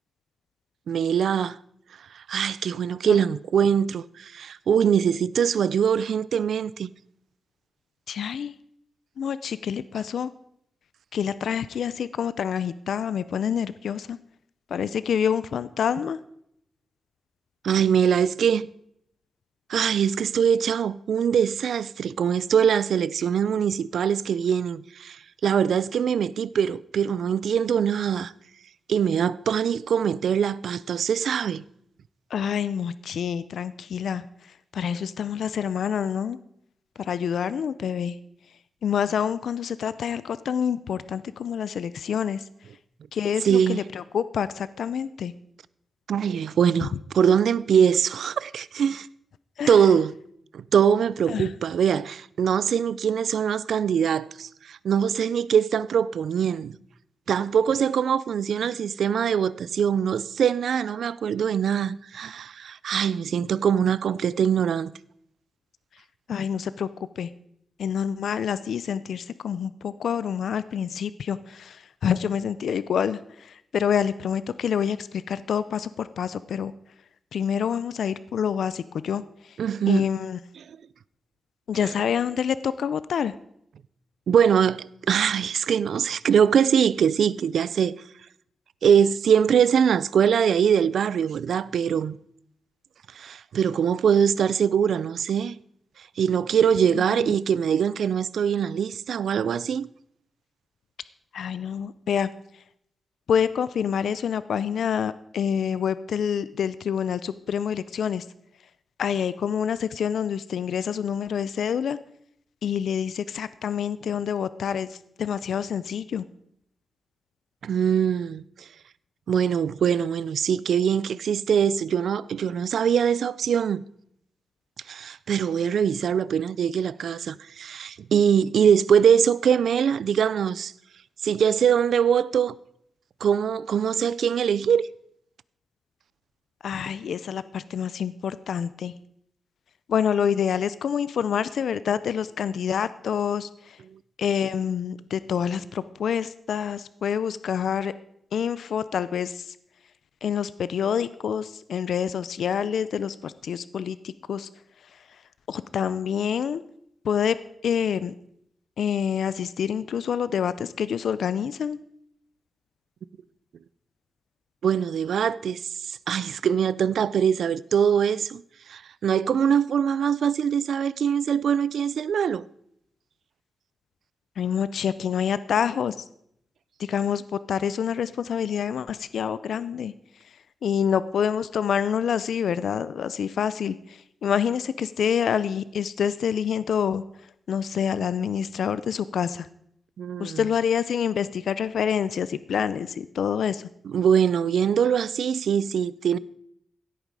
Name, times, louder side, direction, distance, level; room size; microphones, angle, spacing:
voice 1, 0.9-1.6 2.1-6.9 17.6-18.7 19.7-28.3 28.9-31.6 43.4-43.8 46.1-49.1 49.7-50.2 50.5-56.7 57.3-64.9 79.6-80.1 80.6-80.7 81.7-81.9 84.3-88.0 88.8-92.2 93.1-95.6 96.2-99.9 117.6-118.4 119.3-123.8 124.9-130.7 131.2-132.5 133.2-134.9 164.6-165.6 165.9-168.4 168.7-172.4 190.0-190.4 193.8-196.2, right 8 dB, 75° right, 0.4 m, -23 dB
voice 2, 8.1-8.5 9.2-10.3 11.1-14.2 14.7-16.2 32.3-34.2 34.7-36.4 37.0-38.1 38.8-42.4 43.1-45.3 49.6-49.7 51.3-51.5 66.3-66.9 67.2-67.3 67.8-73.2 73.7-76.7 77.3-79.2 79.9-80.4 81.7-83.3 97.2-97.3 101.3-102.3 103.3-108.2 109.0-112.0 112.6-114.9 115.2-116.2 136.6-138.9 139.9-143.5 144.2-147.9 148.3-149.4 150.2-154.5 155.5-156.6 157.0-157.3 157.6-158.1 158.8-161.8 174.4-176.0 176.9-179.9 180.6-183.8 184.2-187.0 187.5-189.5 190.2-193.6, left 8 dB, 80° left, 0.5 m, -27 dB
16.0 x 8.9 x 4.8 m
wide cardioid pair, 160°, 0 cm